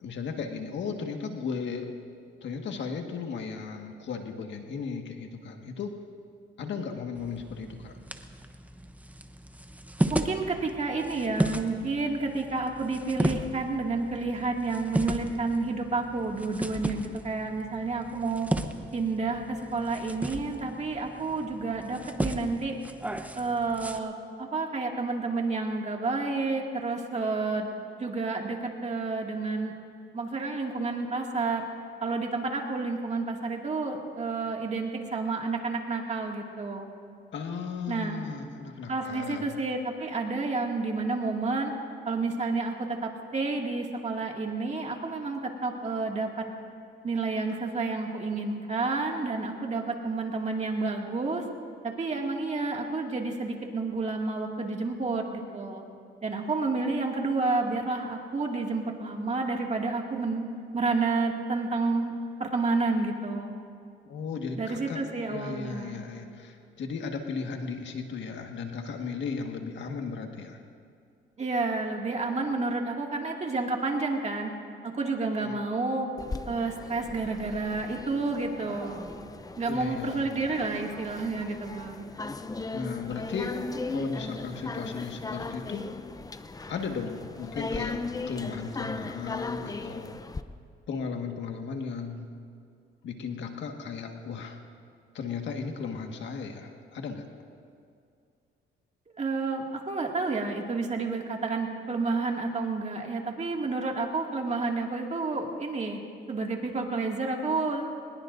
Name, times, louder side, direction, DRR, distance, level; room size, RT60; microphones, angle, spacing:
voice 1, 0.0-1.9 2.4-5.9 6.6-7.9 37.3-39.5 64.0-65.0 65.3-70.6 75.3-75.5 79.6-80.2 82.7-83.6 83.9-85.9 86.7-90.1 90.9-92.3 93.0-94.6 95.1-97.3, left 5 dB, 70° left, 3 dB, 1.7 m, -35 dB
sound 1, 7.1-24.0, right 1 dB, 5° right, 0.9 m, -35 dB
voice 2, 10.1-18.5 18.9-22.8 23.3-24.1 24.4-27.7 28.0-29.7 30.1-31.6 32.0-36.9 37.9-38.2 38.9-41.7 42.1-46.4 47.0-51.4 51.8-55.8 56.2-60.4 60.7-62.1 62.4-63.6 64.6-66.0 71.4-74.5 74.8-76.1 76.5-79.1 79.6-82.0 99.2-106.0 106.3-107.9, right 3 dB, 35° right, 1 dB, 2.2 m, -30 dB
sound 2, 76.2-90.4, left 3 dB, 20° left, 0.7 m, -38 dB
23.5 x 20.5 x 2.7 m, 2.3 s
cardioid pair, 90°, 20 cm